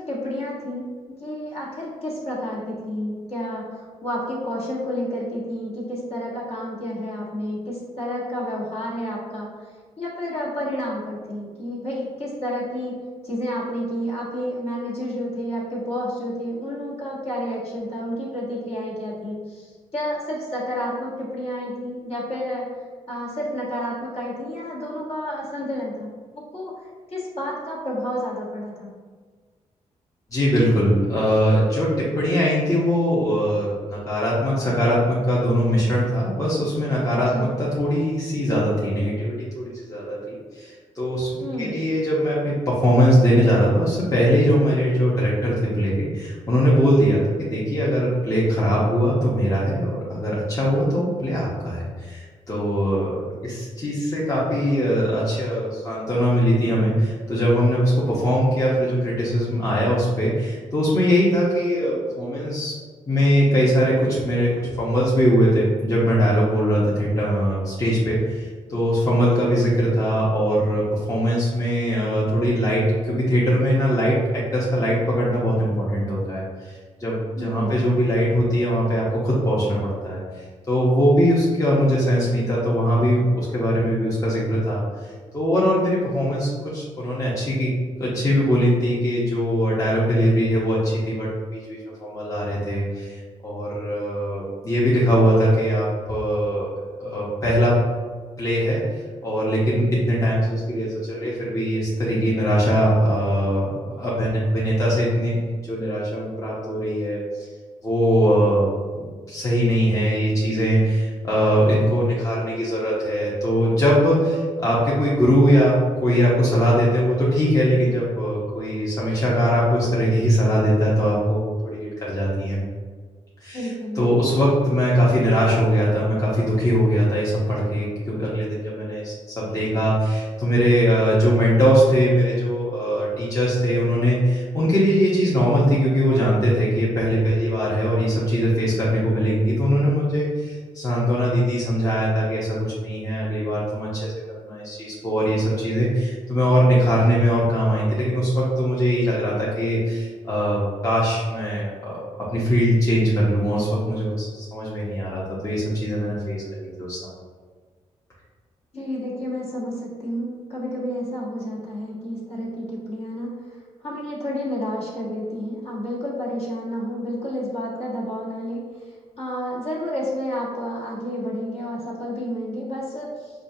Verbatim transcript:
टिप्पणियाँ थी कि आखिर किस प्रकार की थी? क्या वो आपके कौशल को लेकर के थी कि किस तरह का काम किया है आपने, किस तरह का व्यवहार है आपका? या फिर अ, परिणाम पर थी कि भई किस तरह की चीज़ें आपने की, आपके मैनेजर जो थे, आपके बॉस जो थे, उन लोगों का क्या रिएक्शन था, उनकी प्रतिक्रियाएँ क्या थी? क्या सिर्फ़ सकारात्मक टिप्पणियाँ आई थी या फिर अ, सिर्फ़ नकारात्मक आई थी या दोनों का संतुलन था? आपको किस बात का प्रभाव ज़्यादा पड़ा था? जी, बिल्कुल। अ, जो टिप्पणियाँ आई थी वो अ, नकारात्मक, सकारात्मक का दोनों मिश्रण था। बस उसमें अच्छा। नकारात्मकता थोड़ी-सी ज़्यादा थी, नेगेटिविटी थोड़ी-सी ज़्यादा थी। तो उसके हुँ, लिए जब मैं अपनी परफ़ॉर्मेंस देने जा रहा था, उससे पहले ही जो मेरे जो डायरेक्टर थे प्ले के, उन्होंने बोल दिया था कि देखिए अगर प्ले खराब हुआ तो मेरा है और अगर अच्छा हुआ तो प्ले आपका है। तो इस चीज़ से काफ़ी अ, अच्छा सांत्वना मिली थी हमें। तो जब हमने उसको परफ़ॉर्म किया फिर जो क्रिटिसिज़्म आया उस पे, तो उसमें यही था कि अ, परफ़ॉर्मेंस में कई सारे कुछ मेरे कुछ फंबल्स भी हुए थे, जब मैं डायलॉग बोल रहा था थिएटर अ, स्टेज पे। तो उस फंबल का भी ज़िक्र था और परफ़ॉर्मेंस में अ, थोड़ी लाइट क्योंकि थिएटर में ना लाइट एक्टर्स का लाइट पकड़ना बहुत इम्पोर्टेंट होता है। जब जहाँ पे हुँ, जो भी लाइट होती है वहाँ पे आपको खुद पहुँचना पड़ता है। तो वो भी उसका मुझे सेंस नहीं था, तो वहाँ भी उसके बारे में भी उसका ज़िक्र था। तो ओवरऑल मेरी परफ़ॉर्मेंस कुछ उन्होंने अच्छी की अच्छी भी बोली थी कि जो डायलॉग डिलीवरी है वो अच्छी थी बट बीच-बीच में फंबल आ रहे थे और अ, ये भी लिखा हुआ था कि आप अ, अ, पहला प्ले है और लेकिन इतने टाइम से उसकी रिहर्सल चल रही है, फिर भी इस तरह की निराशा अ, अभिने अभिनेता से इतनी जो निराशा हमें प्राप्त हो रही है, वो अ, सही नहीं है, ये चीज़ें अ, इनको निखारने की ज़रूरत है। तो जब आपके कोई गुरु या कोई आपको सलाह देते हैं, वो तो ठीक है, लेकिन जब अ, कोई समीक्षाकार आपको इस तरह की ही सलाह देता है, तो आपको वो थोड़ी हिट कर जाती हैं। बिल्कुल। तो उस वक़्त मैं काफ़ी निराश हो गया था, मैं काफ़ी दुखी हो गया था ये सब पढ़ के क्योंकि अगले दिन जब मैंने स सब देखा, तो मेरे अ, जो मेंटोर्स थे, मेरे जो अ, टीचर्स थे, उन्होंने उनके लिए ये चीज़ नॉर्मल थी क्योंकि वो जानते थे कि ये पहले पहली बार है और ये सब चीज़ें फ़ेस करने को मिलेंगी। तो उन्होंने मुझे सांत्वना दी थी, समझाया था कि ऐसा कुछ नहीं है, अगली बार तुम अच्छे से करना इस चीज़ को और ये सब चीज़ें तुम्हें और निखारने में और काम आई थी। लेकिन उस वक़्त तो मुझे यही लग रहा था कि अ, काश मैं अ, अपनी फ़ील्ड चेंज कर लूँ और उस वक़्त मुझे कुछ समझ में ही नहीं आ रहा था। तो ये सब चीज़ें मैंने फ़ेस करी थी उस समय। जी, देखिए मैं समझ सकती हूँ। कभी-कभी ऐसा हो जाता है कि इस तरह की टिप्पणियाँ ना हमें थोड़ी निराश कर देती हैं। आप बिल्कुल परेशान ना हों, बिल्कुल इस बात का दबाव ना लें। अ, ज़रूर इसमें आप आगे बढ़ेंगे और सफल भी होंगे। बस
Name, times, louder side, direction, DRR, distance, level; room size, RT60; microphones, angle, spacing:
voice 1, 0.0-9.7 10.0-12.9 13.2-22.7 23.1-28.9 37.1-37.5 41.4-41.8 77.3-77.7 123.5-124.0 158.7-168.7 169.2-173.4, equal, 50° left, -5 dB, 1.3 m, -30 dB
voice 2, 30.3-37.3 37.6-41.3 41.6-62.7 63.1-70.8 71.1-85.1 85.3-87.7 88.0-97.8 98.4-107.5 107.8-109.0 109.3-115.8 116.0-122.6 123.4-123.7 124.0-157.1, equal, 25° left, -7 dB, 0.9 m, -21 dB
4.9 x 2.3 x 2.7 m, 1.5 s
cardioid pair, 85°, 13 cm